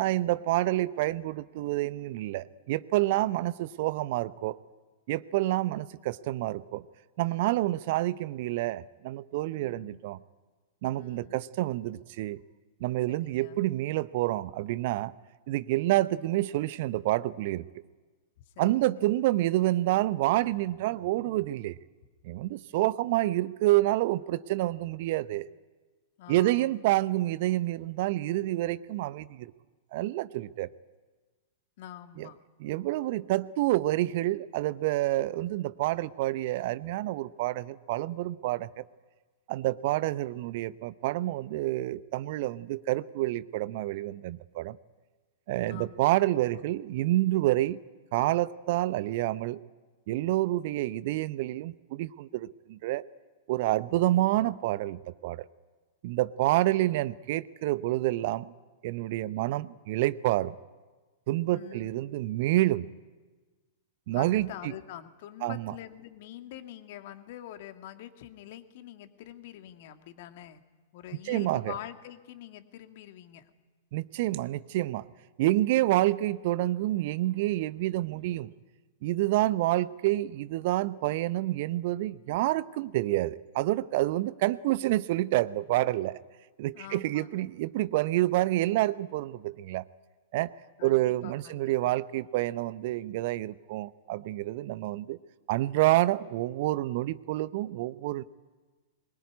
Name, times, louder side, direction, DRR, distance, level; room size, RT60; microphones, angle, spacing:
voice 1, 0.0-4.6 5.1-6.8 7.2-10.2 10.8-12.4 12.8-15.1 15.5-17.7 18.6-21.8 22.2-25.5 26.3-29.5 29.9-30.7 32.2-32.3 32.6-38.8 39.5-44.8 45.5-47.8 48.1-49.6 50.1-53.0 53.5-55.5 56.0-58.5 58.8-60.5 61.3-62.9 64.1-64.5 65.4-65.7 71.3-71.7 73.9-75.1 75.4-78.5 79.0-86.2 86.6-89.8 90.3-90.5 90.8-95.2 95.5-98.2, right 16 dB, 50° right, 19 dB, 0.7 m, -28 dB
voice 2, 9.5-10.0 10.9-11.4 13.1-13.6 18.5-19.1 26.2-26.7 31.8-32.4 45.7-46.6 61.5-61.9 64.1-70.6 70.9-73.5 75.8-76.2 86.7-87.5 90.8-91.9, left 12 dB, 50° left, 8 dB, 2.1 m, -46 dB
23.5 x 21.0 x 9.6 m, 1.3 s
figure-of-eight pair, 100°, 0 cm